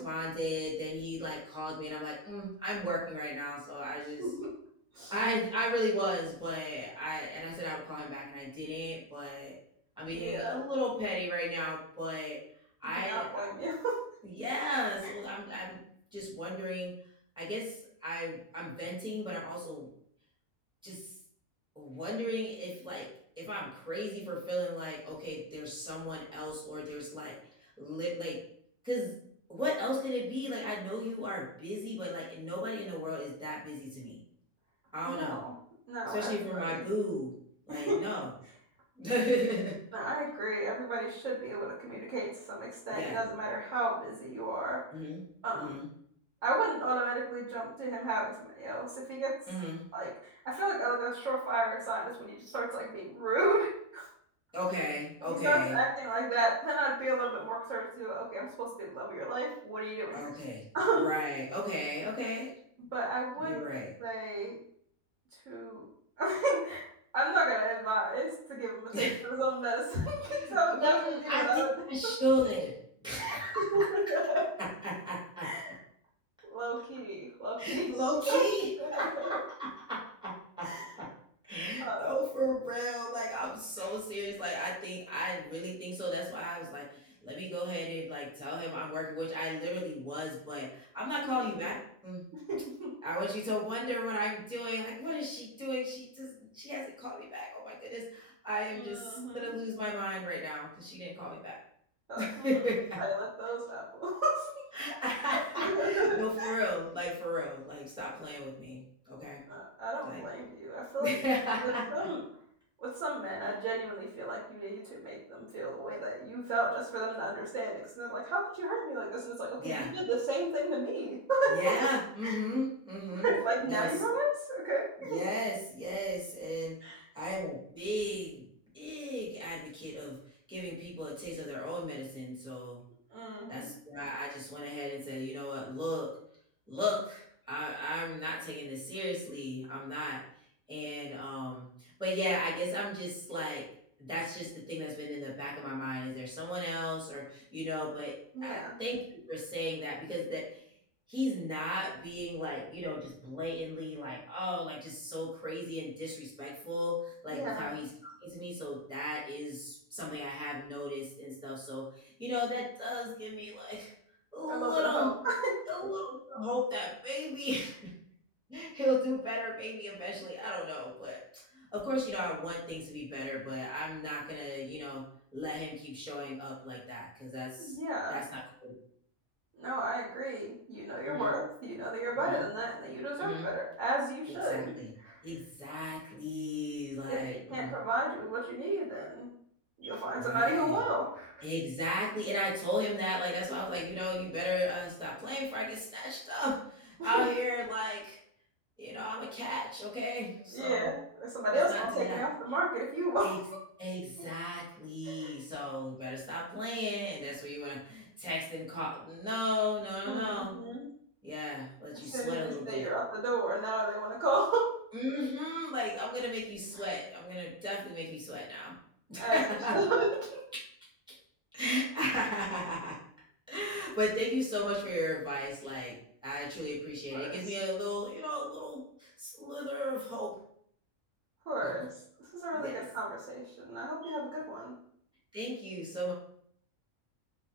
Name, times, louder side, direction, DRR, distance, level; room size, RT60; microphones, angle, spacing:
voice 1, 0.0-4.2 5.1-9.5 10.0-12.4 12.8-13.5 14.2-15.8 16.1-16.9 17.4-19.9 20.8-21.1 21.8-23.1 23.4-28.4 28.8-29.1 29.5-34.2 34.9-35.4 36.0-37.3 37.7-38.3 39.0-39.8 42.9-43.2 44.9-45.2 45.5-45.9 49.5-49.8 54.5-55.7 60.1-60.6 61.0-62.5 63.4-63.9 68.9-69.2 70.3-71.5 71.9-72.7 73.0-73.7 74.8-75.5 77.6-81.1 81.5-92.2 93.0-101.6 102.2-103.0 104.7-109.4 110.0-110.2 111.0-112.1 119.6-119.9 121.5-123.3 123.7-123.9 125.0-126.8 127.1-128.4 128.7-130.2 130.5-132.8 133.5-136.1 136.7-140.2 140.7-143.7 144.0-148.1 148.4-150.6 151.1-163.9 164.3-165.1 165.7-167.9 168.5-171.2 171.5-175.0 175.3-177.8 178.1-178.7 181.0-181.4 182.2-182.4 183.2-183.5 184.5-184.9 185.2-187.7 190.2-190.8 191.4-198.2 198.8-200.9 201.5-202.2 203.2-203.4 203.8-210.6 211.2-212.9 214.9-218.8 219.1-219.8 221.1-221.2 221.5-223.0 223.5-230.4 231.6-231.7 232.5-232.8 235.3-236.1, left 1 dB, 5° right, -7 dB, 0.8 m, -36 dB
voice 2, 4.2-4.5 4.9-5.1 10.1-10.6 12.8-13.9 15.0-15.1 35.1-35.5 35.9-36.8 37.7-38.0 39.9-44.8 45.4-45.8 46.4-49.3 49.9-54.0 55.3-60.2 60.7-61.1 62.9-63.6 64.0-64.6 65.5-65.9 66.2-66.9 67.1-71.7 72.0-72.1 73.2-74.4 75.4-75.8 76.4-77.9 78.3-78.4 78.8-78.9 79.1-79.3 80.6-80.8 81.8-82.2 83.8-83.9 91.2-91.4 92.3-92.9 98.8-99.5 102.1-102.5 103.0-104.5 105.2-106.6 109.5-111.1 111.6-112.2 112.8-121.9 122.2-122.4 123.1-125.2 126.8-127.0 133.1-133.7 148.3-148.7 157.3-157.7 164.5-165.5 177.6-178.2 179.6-184.7 185.0-185.2 187.1-189.3 189.8-191.4 197.0-197.2 200.5-203.4 205.0-205.3 210.1-210.8 212.0-214.7 219.1-219.4 219.7-220.4 227.1-227.4 231.5-231.9 232.3-234.7, right 2 dB, 70° right, -5 dB, 1.1 m, -33 dB
2.4 x 2.4 x 2.7 m, 0.63 s
omnidirectional pair, 1.4 m